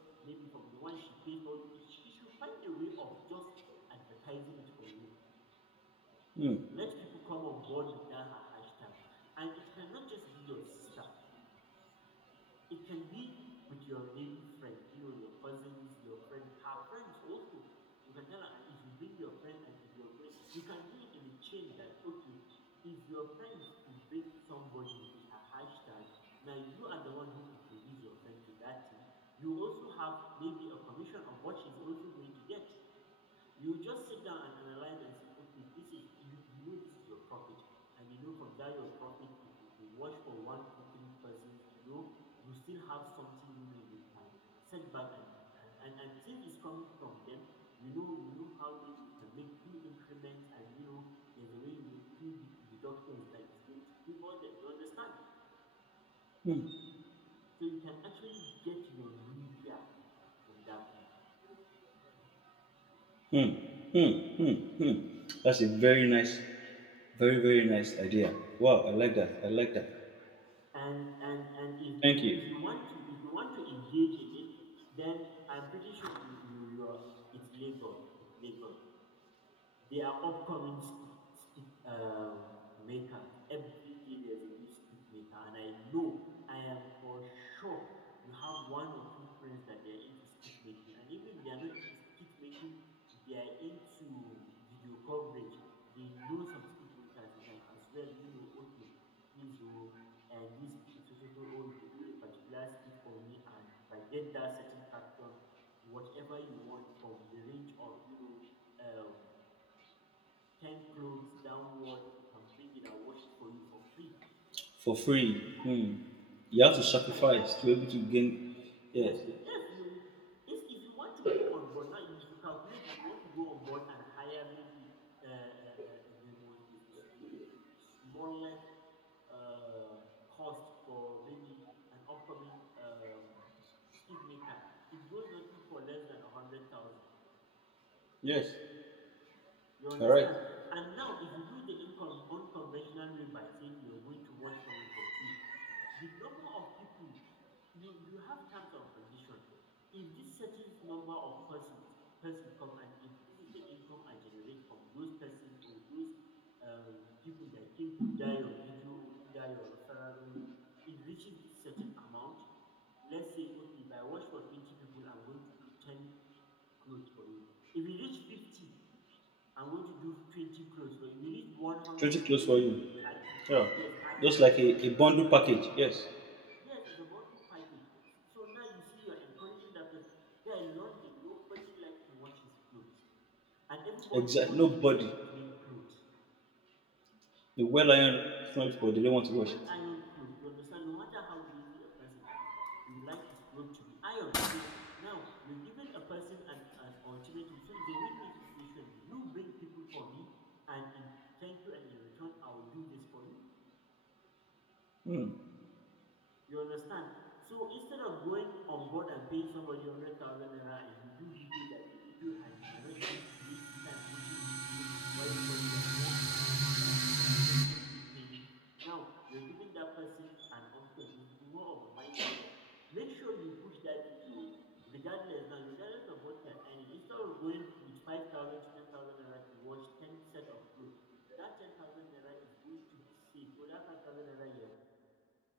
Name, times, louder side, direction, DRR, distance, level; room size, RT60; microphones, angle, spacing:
voice 1, 0.2-3.4 3.9-5.1 6.7-11.0 12.8-13.3 13.7-17.6 18.0-22.3 22.8-26.0 26.4-29.0 29.4-32.6 33.4-35.1 35.5-37.4 37.9-39.3 39.8-42.0 42.4-44.4 44.7-47.4 47.8-51.0 51.3-53.8 54.1-55.1 57.6-59.8 60.5-61.0 70.7-74.4 74.9-77.0 77.5-77.9 78.4-78.7 79.9-80.9 81.8-84.7 85.1-86.1 86.5-87.8 88.2-90.1 90.6-91.8 92.2-92.7 93.3-95.5 95.9-96.6 96.9-98.9 99.3-99.9 100.3-100.7 101.1-102.7 103.0-105.3 105.8-108.4 108.8-109.3 110.6-112.0 112.3-114.1 116.5-117.3 118.9-119.1 119.4-120.0 120.5-124.8 125.2-126.8 127.1-127.3 127.5-128.6 129.3-130.0 130.3-130.6 130.9-131.6 131.9-133.5 134.1-134.6 134.9-137.0 139.8-140.4 140.7-145.3 145.9-147.2 147.7-149.4 149.9-151.8 152.2-156.1 156.6-160.4 160.9-162.3 163.0-166.1 166.8-167.4 167.7-168.7 169.6-172.5 173.0-173.4 173.7-174.4 174.7-175.3 176.6-177.8 178.3-180.0 180.4-182.8 183.7-185.0 185.3-186.0 189.3-192.5 192.9-194.7 195.0-200.3 200.7-201.1 201.4-203.4 206.5-207.1 207.5-213.6 213.8-214.8 215.1-218.4 218.8-219.0 219.3-222.5 222.9-224.6 224.9-230.9 231.4-232.8 233.3-234.8, right 1 dB, 60° right, 0 dB, 1.6 m, -47 dB
voice 2, 56.4-56.9 63.3-63.6 63.9-65.0 65.4-66.4 67.2-69.9 72.0-72.3 114.5-116.0 116.5-118.4 118.9-119.1 121.3-121.5 127.2-127.4 134.4-134.6 138.2-138.5 140.0-140.3 144.9-146.0 158.0-158.1 160.4-160.5 172.0-173.1 173.4-173.9 174.2-176.1 184.1-185.1 187.6-188.2 188.6-189.5 192.3-192.9 197.8-198.1 205.1-205.3 211.5-211.6 213.0-213.2 222.2-222.4, right 3 dB, 25° right, 7 dB, 0.5 m, -29 dB
sound 1, 190.0-199.2, left 3 dB, 20° left, 0.8 m, -49 dB
sound 2, 212.2-212.3 212.7-217.6, right 3 dB, 90° right, 1.5 m, -35 dB
28.5 x 16.5 x 2.7 m, 2.4 s
head